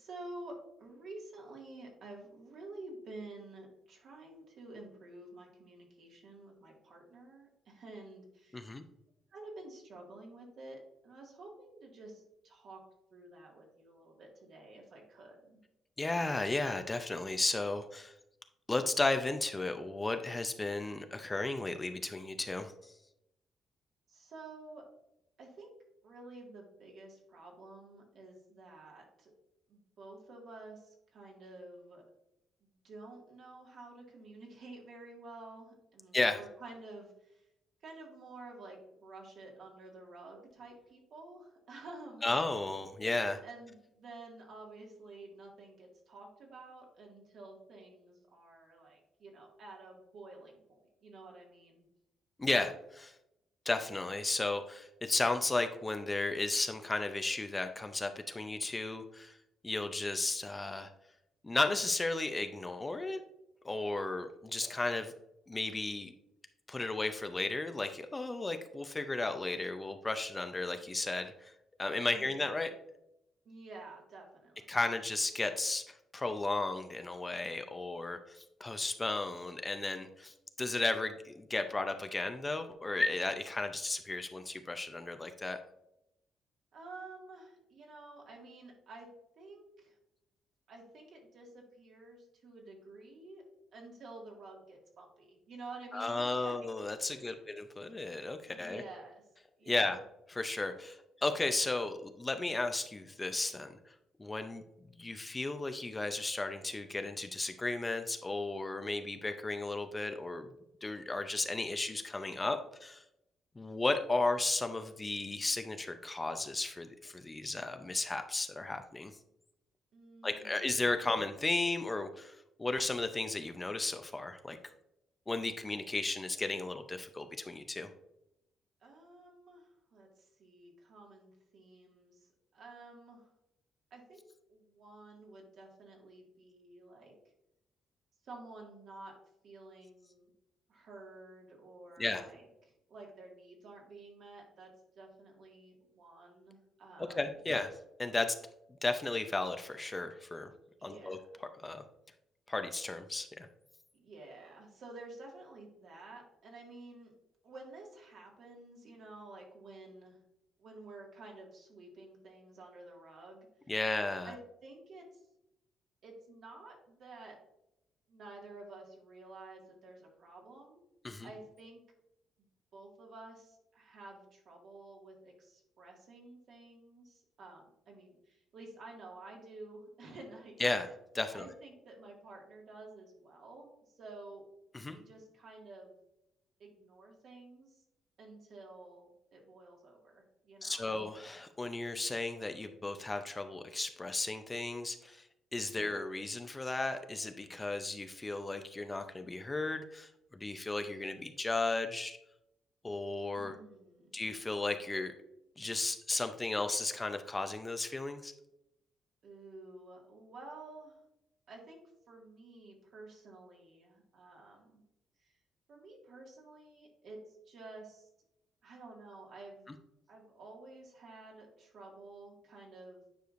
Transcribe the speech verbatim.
So recently, I've really been trying to improve my communication with my partner and Mhm. kind of been struggling with it. And I was hoping to just talk through that with you a little bit today, if I could. Yeah, yeah, definitely. So let's dive into it. What has been occurring lately between you two? So I think really the biggest problem is that both of us kind of don't know how to communicate very well. And Yeah. we're kind of Kind of more of, like, brush it under the rug type people. Um, Oh, yeah. and then obviously nothing gets talked about until things are, like, you know, at a boiling point, you know what I mean? Yeah, definitely. So it sounds like when there is some kind of issue that comes up between you two, you'll just uh not necessarily ignore it or just kind of maybe put it away for later, like, oh, like we'll figure it out later. We'll brush it under, like you said. Um, am I hearing that Mhm. right? Yeah, It definitely. kinda just gets prolonged in a way or postponed, and then does it ever g get brought up again, though? Or it uh, it kinda just disappears once you brush it under like that? Um, you know, I mean, I think I think it disappears to a degree until the rug gets bumpy, you know what I mean? Oh, that's a good way to put it, okay. Yes, Yeah, yeah. for sure. Okay, so l let me ask you this then. When you feel like you guys are starting to get into disagreements or maybe bickering a little bit or there are just any issues coming up, what are some of the signature causes for the for these, uh, mishaps that are happening? Like, uh, is there a Mm. common theme, or what are some of the things that you've noticed so far? Like, when the communication is getting a little difficult between you two? Um, let's see, common themes. Um, I think one would definitely be like someone not feeling heard or Yeah, like like their needs aren't being met. That's definitely one. okay, Um, yeah, and that's d definitely valid for sure for on both yeah. par uh, parties' terms, yeah. Yeah, so there's definitely that. And I mean, when this happens, you know, like when when we're kind of sweeping things under the rug, Yeah, I think it's it's not that neither of us realize that there's a problem. mhm, I think both of us have trouble with expressing things. Um, I mean, at least I know I do, and I yeah, I definitely, think that my partner does as well. So mhm. we just kind of ignore things until it boils over, you know? So, when you're saying that you both have trouble expressing things, is there a reason for that? Is it because you feel like you're not gonna be heard, or do you feel like you're gonna be judged, or Hmm. do you feel like you're just something else is kind of causing those feelings? Ooh, well, I think for me personally, um, for me personally, it's just I don't know. I've Mm, I've always had trouble kind of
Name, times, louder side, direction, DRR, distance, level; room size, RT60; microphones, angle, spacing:
voice 1, 0.0-8.7 9.3-12.8 13.1-15.6 24.1-24.9 25.4-25.7 26.0-29.3 29.7-32.0 32.6-37.5 37.8-42.3 43.4-51.8 72.1-72.7 73.4-74.8 86.7-89.1 89.4-90.0 90.7-93.4 93.7-96.5 97.1-97.5 98.5-99.2 99.6-99.9 119.9-120.7 128.8-133.3 133.9-134.2 134.5-137.2 138.2-139.1 139.4-140.3 140.7-144.7 145.0-147.2 150.8-151.1 153.9-157.1 157.4-160.2 160.6-163.5 164.2-165.2 166.0-167.4 168.1-170.8 171.2-171.8 172.4-172.5 172.7-180.6 181.3-184.4 184.9-186.0 186.6-187.8 188.2-190.9 203.4-204.2 209.2-211.0 211.5-211.8 212.1-214.8 215.2-215.3 215.7-218.1 218.6-219.7 220.1-223.0, right 2 dB, 65° right, 0 dB, 2.0 m, -51 dB
voice 2, 8.5-8.8 16.0-18.1 18.7-22.9 36.1-36.4 42.2-43.4 52.4-53.1 53.7-59.4 59.6-60.9 61.4-63.2 63.6-65.1 65.5-66.1 66.7-71.5 71.8-72.7 74.7-85.6 95.9-98.8 99.7-100.0 100.3-103.8 104.2-104.6 104.9-110.5 110.8-113.0 113.6-119.1 120.2-124.6 125.3-127.9 142.0-142.2 147.0-147.7 148.0-148.4 148.8-150.5 150.8-151.2 151.6-151.8 152.5-153.5 163.7-164.3 171.0-171.3 180.6-180.9 181.1-181.5 184.7-185.0 190.6-195.2 195.5-202.2 202.8-203.6 204.1-205.1 205.6-208.3, left 2 dB, 20° left, 8 dB, 0.6 m, -34 dB
9.4 x 4.8 x 2.6 m, 0.82 s
cardioid pair, 90°, 0 cm